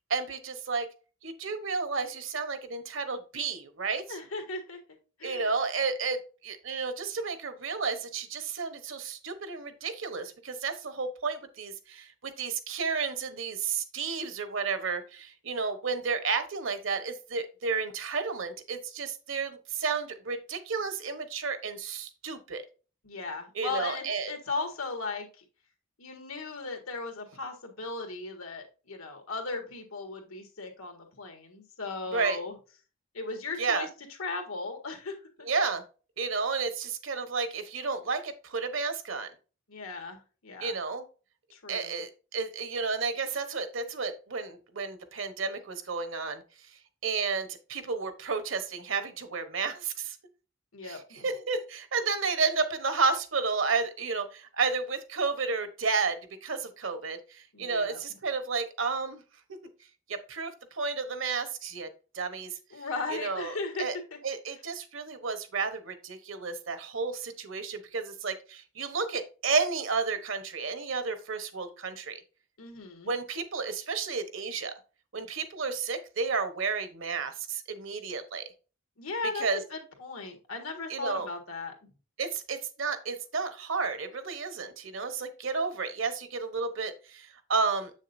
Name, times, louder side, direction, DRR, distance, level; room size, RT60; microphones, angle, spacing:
voice 1, 0.1-0.9 1.2-4.2 5.2-22.6 23.5-24.3 32.1-32.4 33.6-33.9 35.4-35.8 36.2-39.3 40.6-41.0 41.7-46.4 47.0-50.2 50.8-59.2 59.5-59.6 60.1-61.9 62.1-62.5 63.1-64.0 64.2-72.2 73.1-74.7 75.1-78.4 79.3-79.6 80.9-81.3 82.2-87.9, right 4 dB, 65° right, 10 dB, 1.0 m, -32 dB
voice 2, 4.1-4.8 5.2-5.5 23.0-25.4 26.0-32.5 33.1-33.9 34.2-35.5 39.7-40.8 41.5-42.0 50.7-51.2 57.5-58.0 62.7-64.2 72.6-73.1 79.0-81.7, left 3 dB, 85° left, 4 dB, 1.8 m, -37 dB
7.8 x 6.4 x 2.6 m, 0.35 s
head